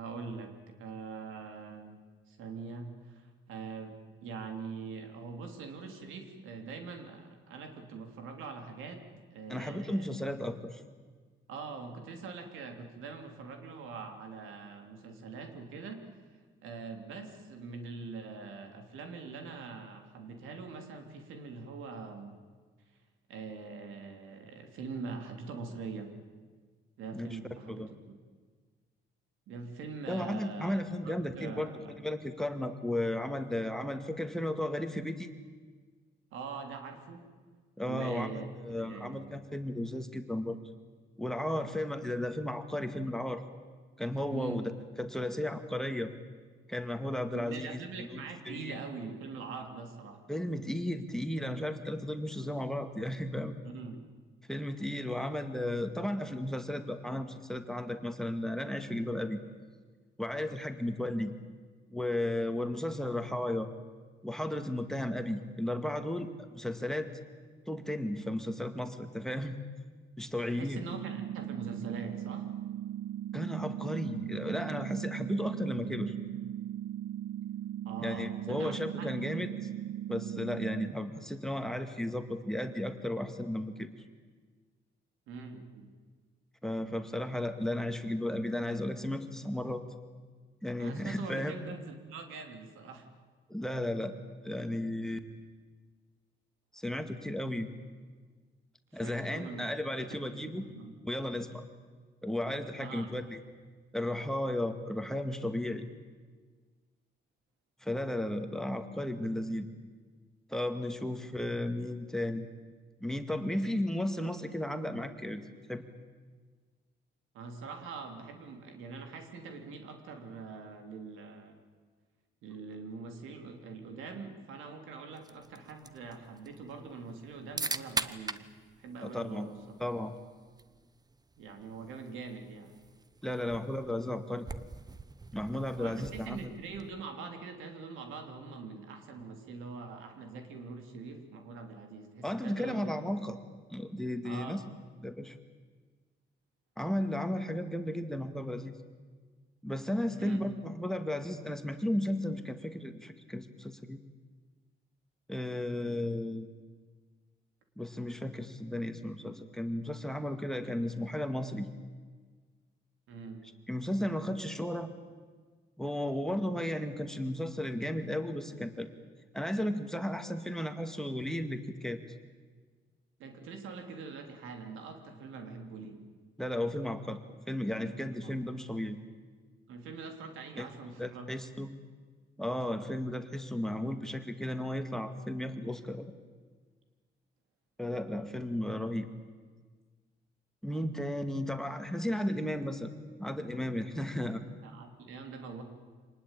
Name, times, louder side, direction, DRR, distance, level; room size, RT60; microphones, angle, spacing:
voice 1, 0.0-2.0 2.3-10.2 11.5-16.1 16.6-22.4 23.3-26.2 27.0-28.2 29.5-31.9 36.3-37.3 37.9-38.5 38.8-39.4 44.3-44.7 47.3-50.2 53.6-54.0 70.5-72.5 77.8-79.1 85.3-85.9 90.8-93.1 98.9-99.6 100.0-100.9 102.8-103.1 117.3-121.6 122.4-128.4 128.8-129.6 131.4-132.8 135.8-142.9 144.2-144.7 150.1-150.4 163.1-163.5 173.2-176.0 178.1-178.4 179.7-181.3 194.6-195.6, right 4 dB, 90° right, 6 dB, 3.1 m, -43 dB
voice 2, 9.5-10.8 27.1-27.4 27.7-27.9 30.1-35.3 37.8-40.6 41.2-43.4 44.0-44.7 45.0-46.1 46.7-48.2 48.5-48.8 50.3-53.5 54.5-59.4 60.2-61.3 61.9-63.7 64.2-67.1 67.7-69.6 70.2-70.8 73.3-76.1 78.0-79.5 80.1-83.9 86.6-89.8 90.6-91.6 93.5-94.1 94.4-95.2 96.7-97.7 98.9-100.7 101.0-101.6 102.2-103.4 103.9-105.8 107.8-109.7 110.5-112.5 113.0-115.4 115.7-115.9 129.0-129.5 129.8-130.1 133.2-134.5 135.3-136.4 142.2-143.4 143.7-144.6 145.0-145.4 146.8-148.7 149.6-154.0 155.3-156.5 157.8-161.7 163.7-164.9 165.8-168.9 169.3-172.0 176.4-177.2 177.5-179.0 180.6-180.7 181.0-181.7 182.4-186.1 187.8-189.1 190.6-192.9 193.2-194.4, left 1 dB, ahead, 7 dB, 2.1 m, -34 dB
sound 1, 70.9-80.9, right 11 dB, 70° right, 0.7 m, -38 dB
sound 2, 125.2-137.1, right 3 dB, 20° right, 0.9 m, -43 dB
26.0 x 19.5 x 9.1 m, 1.5 s
cardioid pair, 90°, 20 cm